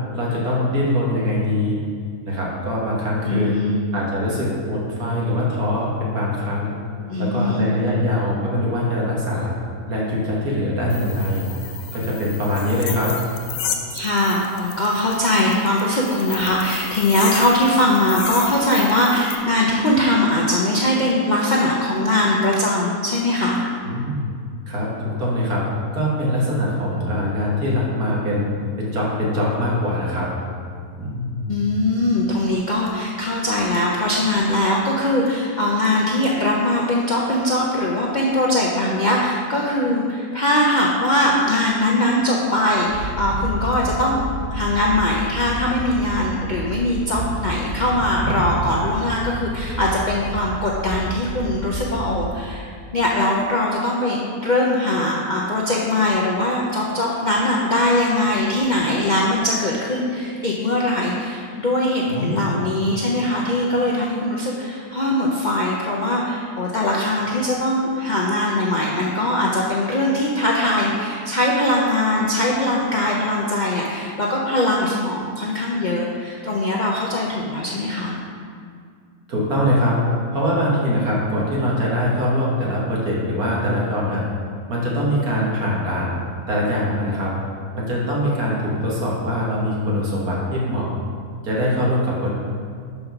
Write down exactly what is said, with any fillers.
เราจะต้องดิ้นรนยังไงดีนะครับก็บางครั้งคืออืมอาจจะรู้สึกหมดไฟหรือว่าท้อเป็นบางครั้งแล้วก็อืมในระยะยาวก็ไม่รู้ว่าจะรักษาแรงจูงใจที่เหลือได้อย่างไรก็จะเป็นประมาณนี้เลยครับค่ะก็เข้าใจความรู้สึกคุณนะคะทีเนี้ยเท่าที่ฟังมาก็เข้าใจว่างานที่คุณทำอาจจะไม่ใช่เป็นลักษณะของงานประจำใช่ไหมคะอืมครับถูกต้องเลยครับก็เป็นลักษณะของอ่างานที่รับมาเป็นเป็นจ็อบเป็นจ็อบมากกว่านะครับอืมอืมตรงนี้ก็เข้าใจแล้วเพราะฉะนั้นแล้วก็คือเอ่องานที่รับมาเป็นจ็อบเป็นจ็อบหรือว่าเป็นพรอเจกต์แบบเนี้ยก็คือถ้าหากว่างานนั้นๆจบไปอ่าคุณก็จะต้องหางานใหม่ถ้าถ้าไม่มีงานหรือไม่มีจ็อบไหนเข้ามารอก่อนล่วงหน้าก็คืออาจจะเป็นความกดดันที่คุณรู้สึกว่าโอ้เนี่ยแล้วเราจะต้องไปเริ่มหาอ่าพรอเจกต์ใหม่หรือว่าจ็อบจ็อบนั้นน่ะได้ยังไงที่ไหนแล้วมันจะเกิดขึ้นอีกเมื่อไหร่ ด้วยเหตุผลเหล่านี้ใช่ไหมคะที่ก็เลยทำให้คุณรู้สึกอ้อหมดไฟเพราะว่าโอ้แต่ละครั้งที่จะต้องหางานใหม่ๆมันก็อาจจะเป็นเรื่องที่ท้าทายใช้พลังงานใช้พลังกายพลังใจอะแล้วก็พลังสมองค่อนข้างเยอะตรงเนี้ยเราเข้าใจถูกแล้วใช่ไหมคะถูกต้องเลยครับเพราะว่าบางทีนะครับกว่าที่เราจะได้เข้าร่วมแต่ละพรอเจกต์หรือว่าแต่ละ job น่ะมันจะต้องมีการผ่านด่านแต่ละอย่างนะครับมันจะต้องมีการถูกทดสอบว่าเรามีคุณสมบัติที่เหมาะจะได้เข้าร่วมกับพร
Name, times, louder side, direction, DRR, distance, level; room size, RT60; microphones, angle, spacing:
voice 1, 0.1-1.7 2.2-3.5 3.9-6.7 7.2-9.5 9.9-11.4 11.9-13.1 23.8-24.3 24.7-25.6 25.9-28.5 28.8-30.3 31.0-31.6 62.1-62.7 79.3-80.0 80.3-84.2 84.7-86.1 86.5-87.3 87.7-90.9 91.4-92.3, left 1 dB, 70° right, -4 dB, 1.9 m, -22 dB
voice 2, 3.2-3.8 7.0-7.7 13.9-23.6 31.5-44.2 44.5-78.2, left 1 dB, 50° left, -3 dB, 0.5 m, -21 dB
sound 1, 10.9-19.4, left 7 dB, 70° left, 1.0 m, -32 dB
sound 2, 42.9-52.3, right 1 dB, 40° right, 0.5 m, -29 dB
5.5 x 5.4 x 5.8 m, 2.1 s
omnidirectional pair, 1.7 m